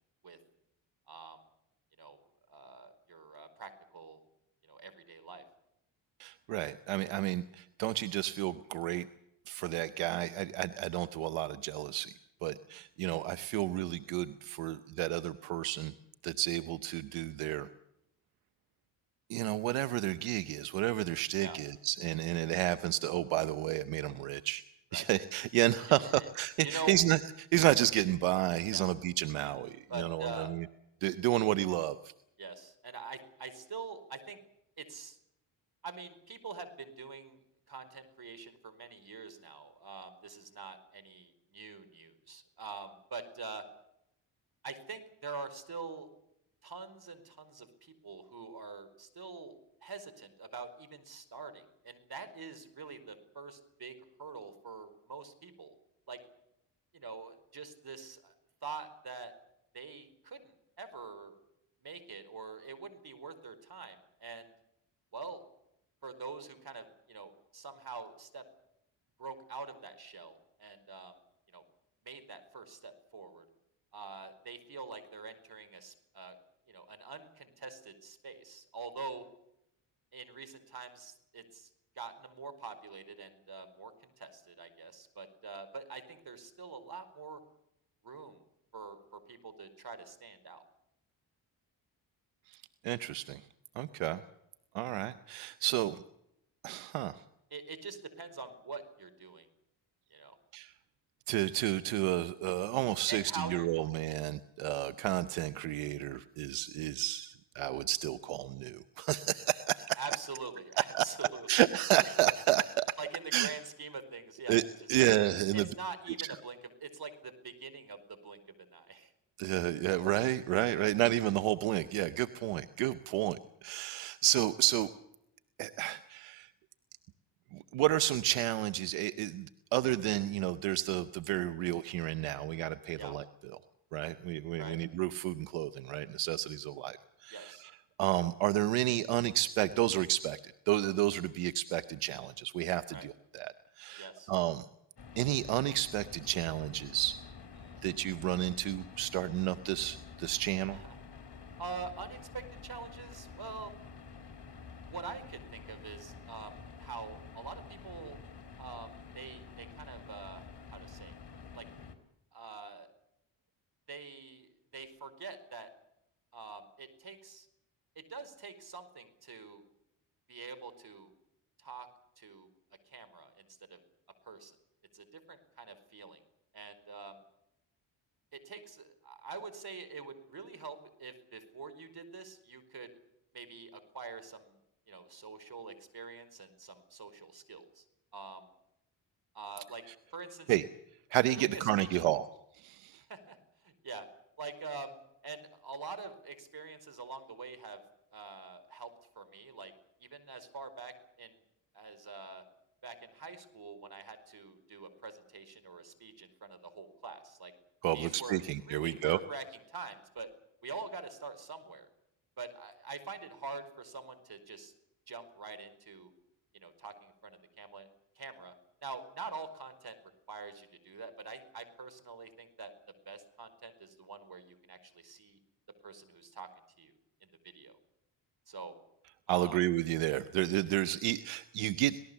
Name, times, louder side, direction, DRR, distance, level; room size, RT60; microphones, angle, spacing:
voice 1, 1.1-1.4 2.0-4.2 4.6-5.4 12.7-12.8 21.4-21.6 24.9-25.1 25.6-25.7 26.0-26.3 26.6-27.0 28.7-28.9 29.9-30.5 32.4-34.4 34.8-35.2 35.8-37.4 37.7-43.7 44.6-46.1 46.6-55.7 56.1-56.2 56.9-58.3 58.6-59.3 59.7-61.4 61.8-64.5 65.1-65.4 66.0-68.5 69.2-71.2 71.5-71.6 72.0-73.5 73.9-76.4 76.7-79.2 80.1-87.4 88.0-88.4 88.7-90.6 97.5-99.5 100.1-100.4 103.1-104.2 110.0-111.5 113.0-114.9 115.5-119.1 133.0-133.2 134.6-134.8 137.3-137.6 142.9-143.1 144.0-144.3 147.6-147.8 150.7-151.0 151.6-153.7 154.9-158.2 158.6-161.1 161.5-161.7 162.3-162.9 163.9-165.7 166.3-167.5 167.9-169.6 170.3-171.1 171.6-171.9 172.2-172.5 172.9-173.8 174.2-174.5 174.9-176.2 176.5-177.2 178.3-182.9 183.3-184.6 184.9-187.8 188.1-188.5 189.3-189.8 190.1-190.6 191.4-192.0 192.9-193.4 193.6-194.1 194.4-195.0 195.2-197.8 198.1-199.7 200.0-201.4 201.7-202.4 202.8-207.5 207.9-210.3 210.6-211.9 212.4-214.7 215.1-216.1 216.5-217.9 218.1-218.5 218.8-220.0 220.3-222.7 223.0-225.4 225.8-226.5 226.8-226.9 227.2-227.3 227.5-227.7 228.5-228.7 229.3-229.6, right 5 dB, 50° right, 13 dB, 4.9 m, -45 dB
voice 2, 6.2-9.1 9.5-12.1 12.4-15.9 16.2-17.7 19.3-24.6 24.9-30.6 31.0-32.0 92.5-92.6 92.8-93.4 93.8-94.2 94.7-96.0 96.6-97.2 100.5-100.7 101.3-110.0 110.9-111.0 111.5-113.0 113.3-113.5 114.5-114.6 114.9-115.7 116.2-116.3 119.4-124.9 125.6-126.5 127.5-133.2 133.9-137.7 138.0-144.7 145.2-147.1 147.8-150.8 190.5-190.6 191.1-192.2 192.6-193.0 207.8-209.2 229.3-232.0, right 16 dB, 90° right, 14 dB, 0.8 m, -31 dB
sound 1, 145.0-162.0, left 5 dB, 55° left, 4.1 m, -50 dB
26.5 x 19.0 x 7.0 m, 0.78 s
supercardioid pair, 50°, 48 cm